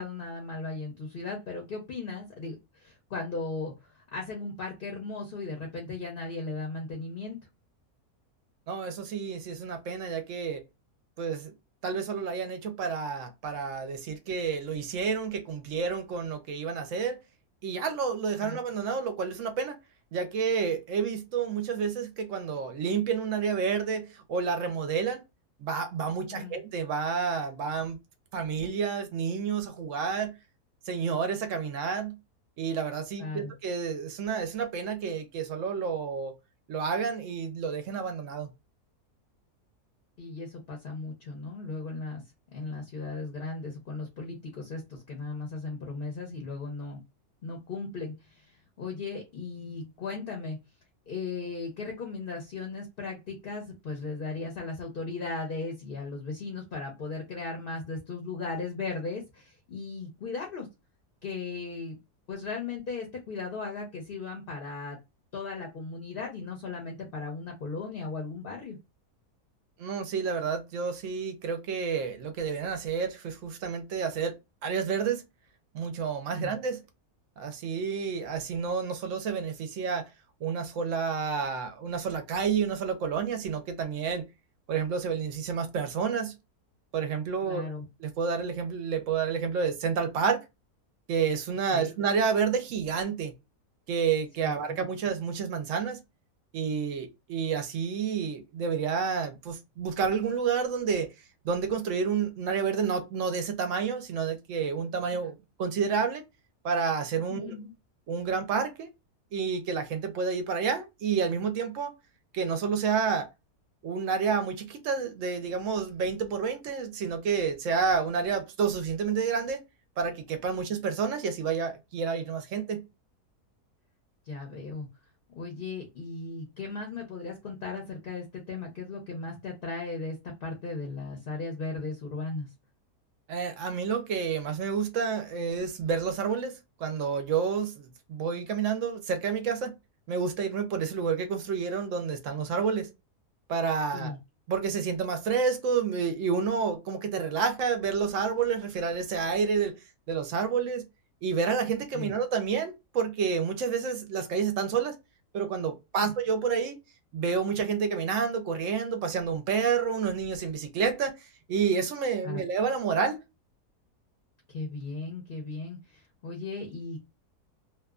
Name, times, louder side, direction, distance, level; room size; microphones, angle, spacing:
voice 1, 0.0-7.4 18.4-18.6 26.3-26.6 33.2-33.5 40.2-42.2 42.5-47.0 47.4-50.6 51.1-60.7 61.2-62.0 62.3-65.0 65.3-68.8 76.3-76.5 87.4-87.8 91.7-91.9 94.4-94.6 107.3-107.7 124.3-124.9 125.3-132.5 143.9-144.2 151.9-152.1 156.0-156.1 162.2-162.4 164.5-167.0, left 3 dB, 50° left, 0.7 m, -37 dB
voice 2, 8.7-10.6 11.2-11.5 11.8-17.2 17.6-19.7 20.1-25.2 25.6-28.0 28.3-30.3 30.9-32.1 32.6-36.3 36.7-38.5 69.8-74.4 74.6-75.2 75.7-76.8 77.4-80.0 80.4-84.2 84.7-86.3 86.9-87.6 88.0-90.4 91.1-93.3 93.9-96.0 96.5-101.1 101.4-105.3 105.6-106.2 106.6-107.5 108.1-108.9 109.3-111.9 112.3-113.3 113.8-119.6 120.0-122.8 133.3-139.7 140.1-142.9 143.5-144.1 144.5-149.8 150.1-150.8 151.2-154.9 155.3-156.8 157.1-161.1 161.5-163.2, right 6 dB, 65° right, 0.9 m, -29 dB
2.7 x 2.2 x 2.3 m
omnidirectional pair, 1.7 m